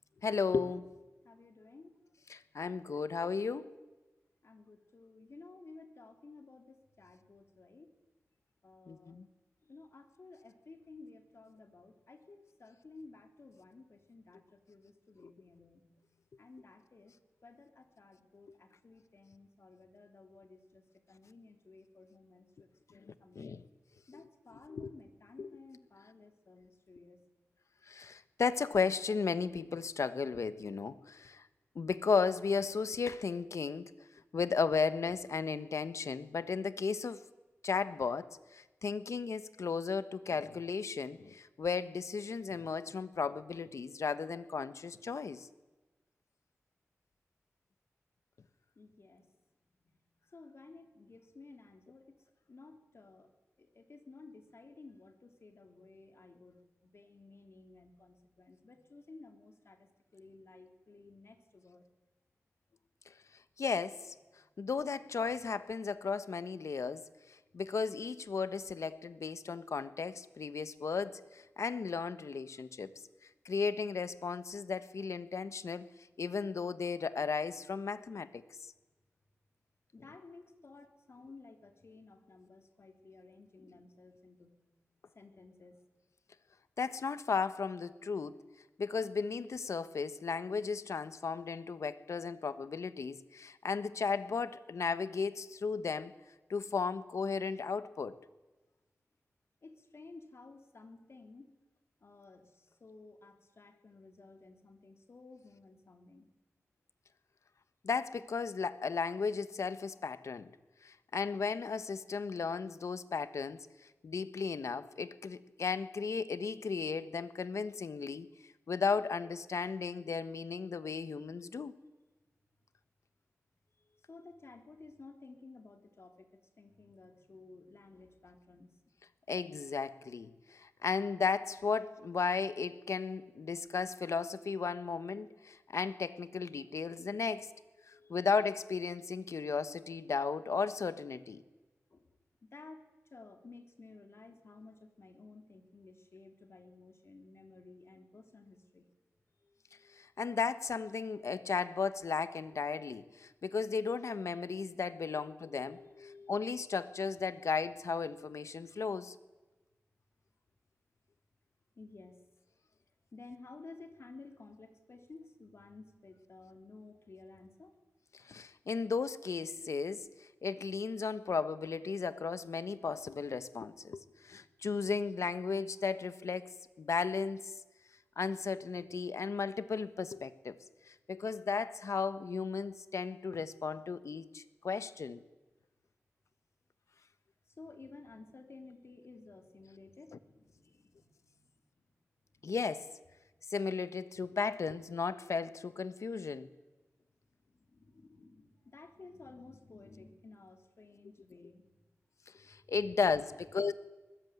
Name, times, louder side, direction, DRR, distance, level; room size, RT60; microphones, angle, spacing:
voice 1, 0.2-0.9 2.3-3.7 8.9-9.3 15.2-15.3 23.3-23.6 24.8-24.9 25.4-25.5 27.9-31.5 31.7-33.9 34.3-37.2 37.6-45.5 63.1-63.2 63.6-64.1 64.6-72.9 73.4-75.9 76.2-78.4 86.8-88.4 88.8-96.1 96.5-98.2 107.8-110.5 110.8-113.7 114.0-118.3 118.7-121.7 129.3-137.5 137.9-141.4 150.0-155.8 156.3-159.1 168.1-177.6 178.2-180.6 180.9-185.2 192.4-192.9 193.5-196.5 202.3-203.7, left 5 dB, 80° left, 13 dB, 1.3 m, -35 dB
voice 2, 1.2-2.4 4.4-7.9 8.6-9.2 9.6-15.9 16.4-17.1 17.4-23.6 24.1-27.2 48.8-49.3 49.8-50.0 50.3-53.3 53.6-61.9 79.9-84.6 85.1-85.8 99.6-101.5 102.0-106.3 123.8-128.8 137.9-138.4 141.9-142.1 142.4-148.9 149.4-150.0 155.2-156.5 161.8-162.2 162.7-162.8 163.1-167.8 174.1-174.4 187.5-191.8 192.3-192.5 197.5-201.7 202.5-202.6, left 3 dB, 60° left, 6 dB, 3.6 m, -55 dB
24.0 x 21.0 x 9.5 m, 1.1 s
wide cardioid pair, 75°, 5 cm